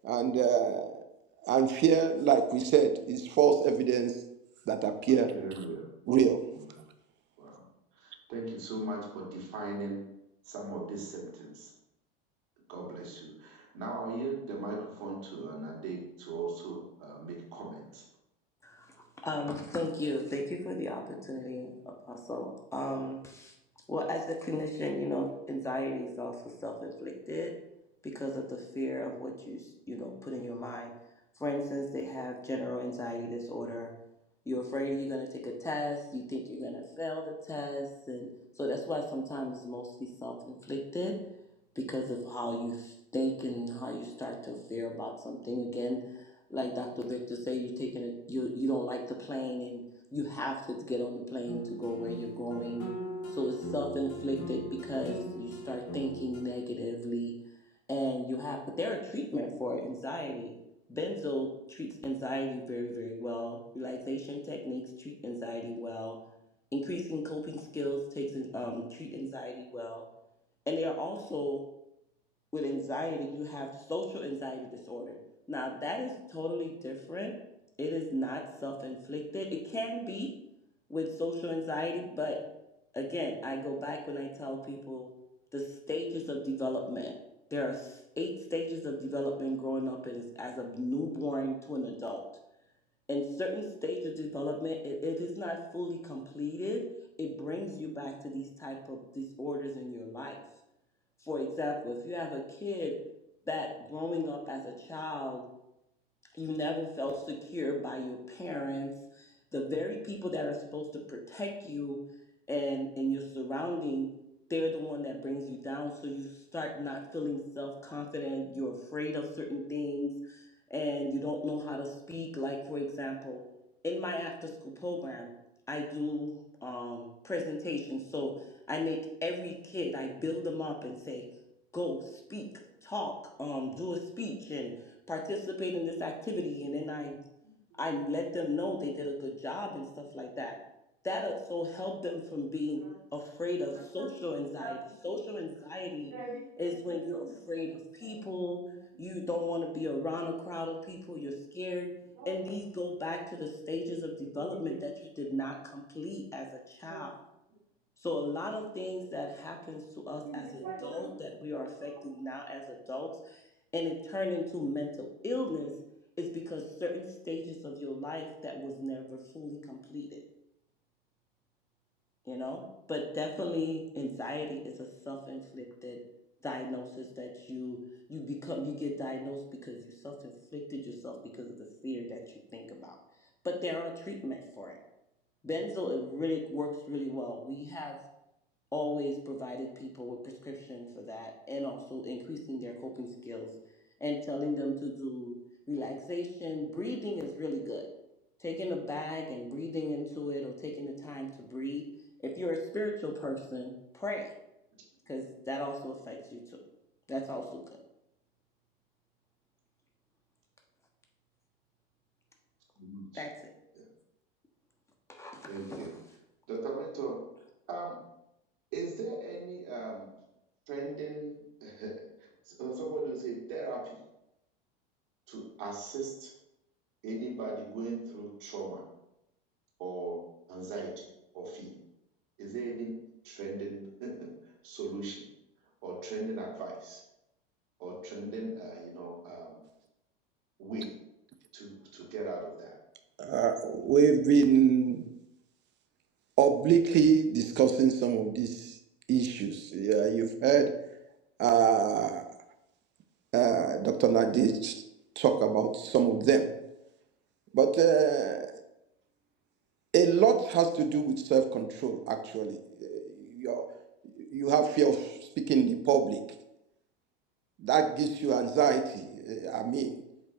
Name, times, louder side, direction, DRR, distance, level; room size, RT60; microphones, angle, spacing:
voice 1, 0.0-1.0 1.4-4.2 4.7-5.3 6.1-6.4 243.2-245.0 246.4-248.7 249.1-250.7 251.4-252.2 253.3-254.8 255.2-256.5 257.5-258.5 259.9-263.6 264.2-266.2 267.6-270.0, right 8 dB, 35° right, 8 dB, 0.8 m, -26 dB
voice 2, 5.3-5.9 6.5-6.6 7.4-7.6 7.9-10.1 10.5-11.7 12.7-18.0 117.9-118.0 136.9-137.0 137.7-137.8 142.8-142.9 143.7-144.2 144.6-145.1 146.0-147.4 148.0-148.2 148.7-149.0 152.2-152.3 154.3-154.8 156.9-157.1 160.1-161.1 161.8-162.1 212.8-213.2 213.7-213.9 215.5-215.9 216.5-217.2 217.7-218.0 218.7-220.1 220.7-221.9 222.2-224.0 225.3-226.3 227.0-228.8 229.8-230.2 230.5-231.1 231.3-231.7 232.4-233.0 233.2-235.2 235.8-237.0 237.8-239.6 240.6-240.9 241.5-242.7, right 3 dB, 60° right, -2 dB, 2.3 m, -39 dB
voice 3, 18.6-18.9 19.2-23.5 23.9-27.5 28.0-30.9 31.4-33.9 34.5-38.3 38.6-41.1 41.7-49.8 50.1-52.9 53.3-57.3 57.9-60.5 60.9-66.2 66.7-70.0 70.7-71.6 72.5-75.2 75.5-77.3 77.8-80.3 80.9-82.4 82.9-85.1 85.5-87.1 87.5-92.2 93.1-96.8 97.2-100.4 101.2-102.9 103.5-105.4 106.3-112.0 112.5-114.1 114.5-123.4 123.8-125.3 125.7-131.2 131.7-132.5 132.8-137.2 137.8-140.6 141.0-142.8 143.1-144.8 145.0-146.1 146.6-148.6 149.0-151.9 152.3-157.2 158.0-163.4 163.7-165.7 166.2-170.2 172.2-176.0 176.4-177.8 178.1-182.2 182.5-183.0 183.4-184.7 185.4-188.0 188.7-193.5 194.0-195.4 195.7-197.8 198.4-201.8 202.2-204.3 205.1-206.6 207.1-207.6 213.1-213.3 215.2-215.9, left 1 dB, 10° left, 2 dB, 1.3 m, -36 dB
sound 1, 51.5-56.4, right 1 dB, 50° left, 2.1 m, -40 dB
7.8 x 5.2 x 3.0 m, 0.84 s
hypercardioid pair, 90°, 29 cm